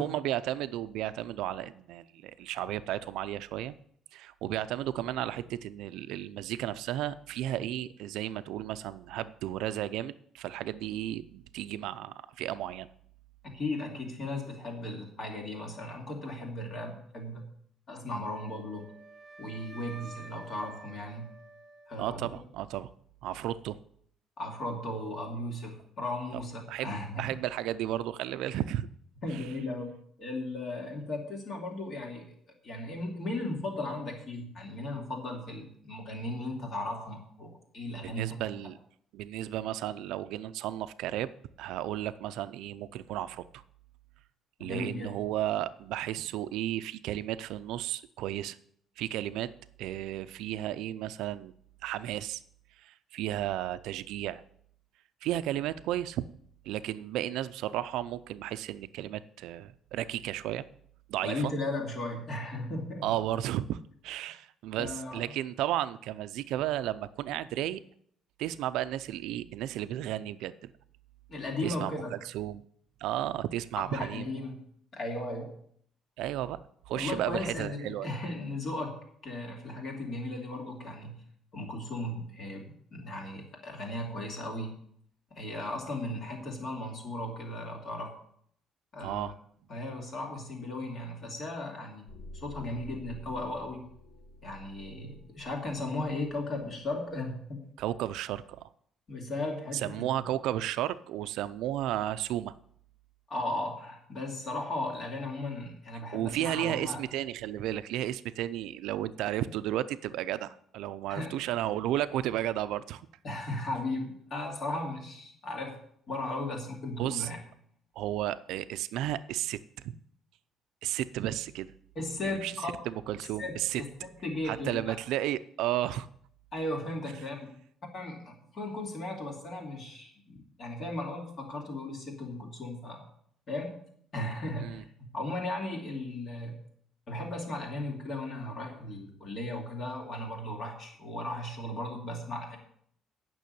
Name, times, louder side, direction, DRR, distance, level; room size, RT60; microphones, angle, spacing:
voice 1, 0.0-3.7 4.1-12.9 22.0-22.9 23.2-23.8 26.3-26.4 26.7-28.9 38.0-38.8 39.1-41.3 41.6-43.6 44.6-48.6 49.0-49.5 49.8-51.5 51.8-52.4 52.8-54.4 55.2-56.2 56.6-60.6 61.1-61.5 63.0-67.8 68.4-70.7 71.6-72.6 73.0-74.3 76.2-76.6 76.9-78.1 89.0-89.3 97.8-98.6 99.7-102.5 106.1-113.0 117.0-117.3 118.0-119.9 120.8-121.7 122.2-123.8 124.4-126.1 134.6-134.8, right 13 dB, 85° right, 14 dB, 0.5 m, -33 dB
voice 2, 13.4-17.5 17.9-18.9 19.4-21.3 21.9-22.3 24.4-27.4 29.2-32.3 32.6-38.4 44.6-45.2 61.2-63.1 64.8-65.3 71.3-72.1 73.8-74.6 74.9-75.5 76.9-79.0 79.2-81.2 81.5-84.8 85.3-88.1 88.9-89.3 89.7-92.1 92.3-93.9 94.4-97.6 99.1-100.1 103.3-107.0 111.1-111.4 113.2-115.8 116.1-117.4 122.0-122.7 123.4-125.0 126.5-127.4 127.9-133.1 133.5-133.8 134.1-134.9 135.1-136.5 137.1-142.6, left 1 dB, 35° left, 1 dB, 2.7 m, -36 dB
Wind instrument woodwind instrument, 18.3-22.4, right 2 dB, 10° right, 1.2 m, -50 dB
sound 1, 92.1-97.0, left 1 dB, 75° left, 1.7 m, -50 dB
9.4 x 6.2 x 8.4 m, 0.66 s
cardioid pair, 160°, 0 cm